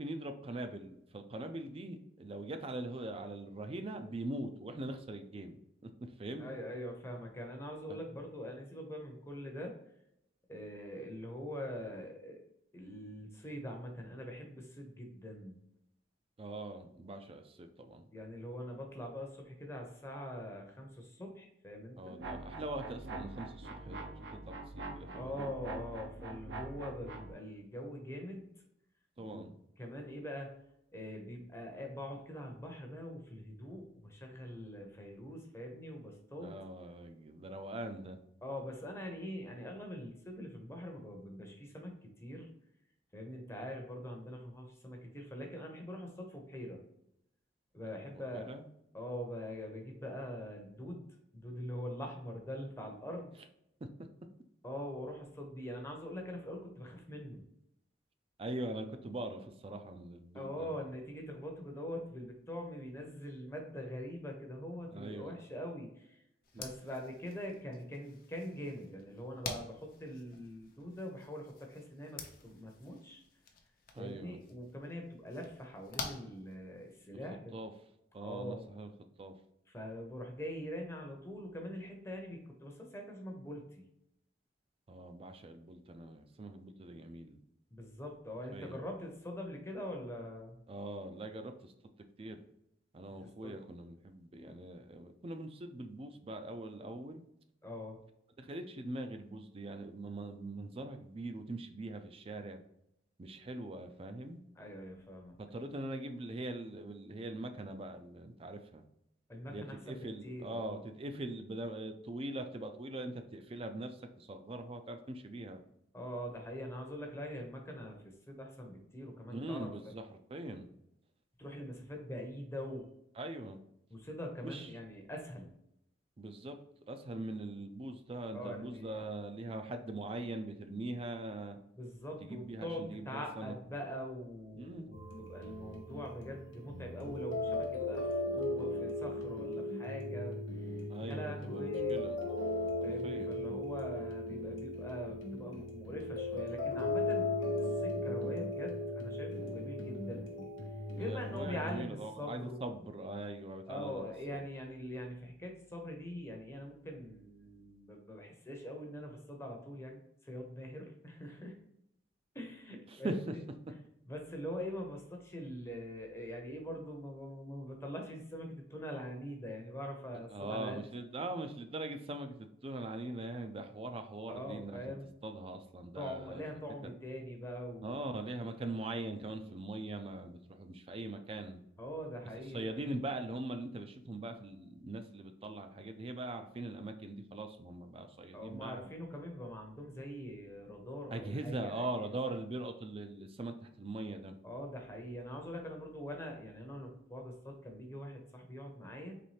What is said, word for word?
ممكن يضرب قنابل، فالقنابل دي لو جت على اله- على الرهينه بيموت واحنا نخسر الجيم. فاهم؟ ايوه ايوه فاهمك. يعني انا عاوز اقول لك برضو، انا سيبك بقى من كل ده. آه، اللي هو الصيد عامة، انا بحب الصيد جدا. اه بعشق الصيد طبعا. يعني اللي هو انا بطلع بقى الصبح كده على الساعة خمسة الصبح، فاهم انت؟ اه ده احلى وقت اصلا، خمسة الصبح عشان تطلع تصيد كده في الرهينه. اه اه، فاللي هو بيبقى الجو جامد. طبعا. وكمان ايه بقى، آه، بيبقى بقعد كده على البحر بقى وفي الهدوء وبشغل فيروز، فاهمني، وبصطاد. اه ده روقان ده. اه بس انا يعني ايه، يعني اغلب الصيد اللي في البحر ما بيبقاش فيه سمك كتير، فاهمني. انت عارف برضو عندنا في المحافظة السمك كتير، فلكن انا بحب اروح اصطاد في بحيرة. بحب. بحيره. اه ب- بجيب بقى الدود الدود اللي هو الاحمر ده اللي بتاع الارض. اه واروح اصطاد بيه. يعني انا عاوز اقول لك، انا في الاول كنت بخاف منه. ايوه انا كنت بقرف الصراحه من الدود ده. اه ان تيجي تخبطه كدهوت بال- بالطعم، بينزل مادة غريبة كدهوت وبيبقى ايوه. وحش قوي. بس بعد كده كان كان كان جامد. يعني اللي هو انا بقى بحط الدودة وبحاول احطها بحيث ان هي ما ت- ما تموتش، فاهمني. ايوه. وكمان هي بتبقى لفة حوالين ال- السلاح بت... الخطاف. اه نفس اه. حال الخطاف. فبروح جاي رامي على طول. وكمان الحتة يعني بي- كنت بصطاد ساعتها سمك بولتي. اه بعشق البولت، انا سمك البولت ده جميل. بالظبط. اه انت رايق. جربت تصطاد قبل كده ولا؟ اه لا جربت اصطادت كتير. انا واخويا بتصطاد. كنا بنحب يعني، كنا بنصيد بالبوص بقى اول الاول. اه ما دخلتش دماغي البوص دي يعني، م- م- منظرها كبير وتمشي بيها في الشارع مش حلوة، فاهم؟ ايوه ايوه فاهمك. فاضطريت ان انا اجيب اللي هي اللي هي المكنة بقى اللي انت عارفها، اللي هي المكنة احسن بتتقفل. بكتير اه اه. تتقفل بدل طويلة، بتبقى طويلة انت بتقفلها بنفسك تصغرها وتعرف تمشي بيها. اه ده حقيقي. انا عاوز اقول لك، لا هي المكنة في الصيد احسن بكتير. وكمان امم تعرف بالظبط حرفيا. تروح لمسافات بعيدة و... ايوه. وصيدها كمان مش يعني اسهل. بالظبط اسهل من البوز ده، انت اه البوز يعني ده ليها حد معين بترميها بالظبط. تجيب بيها وبتقعد عشان تجيب بيها السمك. تتعقد بقى و... امم وبيبقى الموضوع بجد متعب قوي لو شبكت بقى في طوبة في صخر ولا في حاجة. يا ايوه بتبقى لهوي. مشكلة فاهمني. حرفيا. فاللي هو بيبقى بيبقى بتبقى م- مقرفة شوية. لكن عامة الصيد كهواية بجد أنا شايفه جميل جدا. غير هي بقى إن هو هواية بيعلم جميلة طبعا، عايز الصبر. الصبر، ايوه بتعلمك اه الصبر. يعني يعني يعني في حكايه الصبر دي، يعني ايه، انا ممكن ب- ما بحسهاش قوي ان انا بصطاد على طول يعني صياد ماهر. فاهمني. بس اللي هو ايه، ما بصطادش ال يعني ايه برضو ما, ما ما بطلعش سمكه التونه العنيده. يعني بعرف اصطاد على اه مش قدي. لد... اه مش لدرجة سمكة التونة العنينة يعني، ده حوارها حوار دي اه إن عشان فاهم. تصطادها اصلا طعم ده ليها في طعم حتة. تاني بقى و... اه ليها مكان معين كمان في المية، ما بتروح مش في اي مكان. اه ده بس حقيقي فعلا. الصيادين بقى اللي هم اللي انت بتشوفهم بقى في الناس اللي بتطلع الحاجات دي، هي بقى عارفين الاماكن دي خلاص، ما هم بقى صيادين هم بقى. عارفينه. كمان بيبقى عندهم زي رادار او اجهزة، حاجه اه رادار اجهزه. اللي بيلقط ال- السمك تحت المية ده. اه ده حقيقي. انا عاوز اقول لك، انا برضو وانا يعني انا لما كنت بقعد اصطاد كان بيجي واحد صاحبي يقعد معايا.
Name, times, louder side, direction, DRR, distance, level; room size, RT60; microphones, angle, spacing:
voice 1, 0.0-6.5 7.9-8.0 16.4-18.1 22.0-24.0 24.5-25.5 29.2-29.6 36.4-38.2 48.1-48.6 58.4-60.7 64.9-65.3 66.5-66.6 73.9-74.4 77.5-77.7 78.1-78.9 79.2-79.3 84.9-87.4 88.5-88.8 90.7-91.7 92.2-92.4 92.9-97.3 98.4-102.6 103.2-104.4 105.4-108.8 109.5-115.6 119.3-120.7 123.2-123.6 124.4-124.7 126.2-126.6 126.9-131.6 132.2-133.6 134.5-134.9 140.9-142.2 142.8-143.3 151.0-154.0 154.3-154.4 162.9-163.3 170.3-175.0 175.2-176.4 176.8-176.9 177.8-181.6 182.5-188.9 191.1-194.4, right 2 dB, 30° right, 7 dB, 0.4 m, -42 dB
voice 2, 6.4-9.7 10.5-12.4 12.7-15.5 18.1-22.2 25.1-28.5 29.2-29.4 29.8-30.5 30.9-36.6 38.4-42.5 43.1-46.8 47.7-48.5 48.9-51.0 51.3-53.3 54.6-57.4 60.3-66.2 66.6-73.2 74.0-77.5 78.2-78.6 79.7-83.8 87.7-90.6 93.4-93.6 97.6-98.0 104.6-105.4 109.3-110.8 115.9-119.9 121.4-122.9 123.9-125.5 128.3-129.0 131.8-140.4 141.0-142.0 142.8-147.5 147.8-150.5 151.0-152.7 153.7-161.6 162.3-163.4 164.1-170.8 174.3-175.1 176.0-178.1 181.8-183.0 188.3-191.9 194.4-199.2, equal, 15° left, 2 dB, 0.7 m, -43 dB
sound 1, 22.2-27.3, right 2 dB, 70° right, 0.7 m, -44 dB
sound 2, 66.4-77.1, left 4 dB, 50° left, 0.6 m, -49 dB
Island tune - short loop, 134.9-151.8, left 2 dB, 90° left, 0.8 m, -37 dB
4.1 x 3.2 x 3.2 m, 0.77 s
head